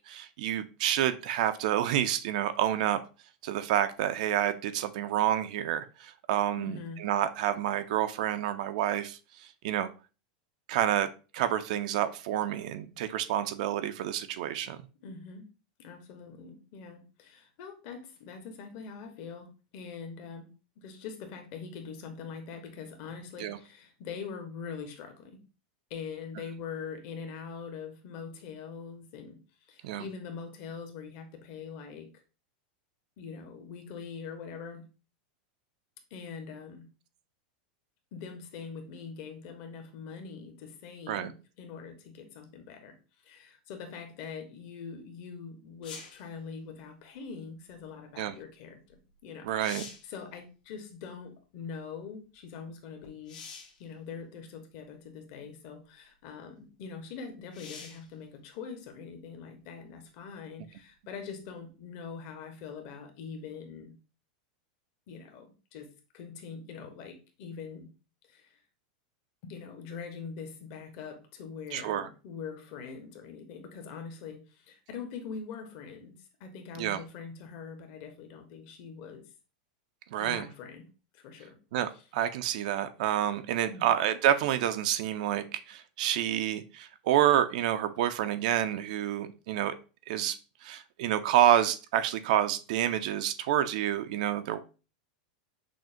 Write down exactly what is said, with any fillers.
you should have to at least, you know, own up to the fact that, hey, I did something wrong here, um, and Mhm. not have my girlfriend or my wife, you know, kind of cover things up for me and take responsibility for the situation. Mhm. Absolutely. Yeah. Well, that's that's exactly how I feel, and, um, just just the fact that he could do something like that because honestly, Yeah. they were really struggling, and they were in and out of motels, and Yeah. even the motels where you have to pay, like, you know, weekly or whatever, and, um, them staying with me gave them enough money to Right. save in order to get something better. So the fact that you you would try to leave without paying says a lot about Yeah. your character, you know? Right. So I just don't know. She's always gonna be, you know, they're they're still together to this day. So um, you know, she does definitely doesn't have to make a choice or anything like that, and that's fine. But I just don't know how I feel about even, you know, just continue, you know, like even, you know, dredging this back up to where Sure. we're friends or anything because honestly, I don't think we were friends. I think I was Yeah. a friend to her, but I definitely don't think she was my Right. friend for sure. No, I can see that. Um, and it uh, Mhm. it definitely doesn't seem like she or, you know, her boyfriend again, who, you know, is, you know, caused actually caused damages towards you, you know, they're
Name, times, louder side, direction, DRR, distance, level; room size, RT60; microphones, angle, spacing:
voice 1, 0.1-3.0 3.4-9.9 10.7-14.8 23.4-23.6 29.8-30.0 41.1-41.3 48.2-48.3 49.4-49.9 71.7-72.1 76.8-77.0 80.1-80.5 81.7-89.7 90.1-90.4 90.6-94.6, right 11 dB, 60° right, 10 dB, 0.3 m, -28 dB
voice 2, 6.6-7.0 14.9-15.5 15.8-19.5 19.7-20.5 20.8-25.4 25.9-29.4 29.7-32.1 33.2-34.8 36.1-36.8 38.1-43.0 43.2-53.4 53.8-63.9 65.1-65.9 66.1-67.9 68.2-68.6 69.4-76.1 76.4-79.2 80.2-80.9 81.1-81.6 81.9-82.0 83.7-84.0, left 6 dB, 45° left, 5 dB, 0.9 m, -43 dB
sound 1, 45.8-46.3 48.9-49.0 49.4-50.1 53.3-53.8 54.8-54.9 57.5-58.1 61.7-61.8, left 5 dB, 80° left, 1.3 m, -45 dB
6.1 x 2.1 x 2.5 m, 0.33 s
supercardioid pair, 155°, 5 cm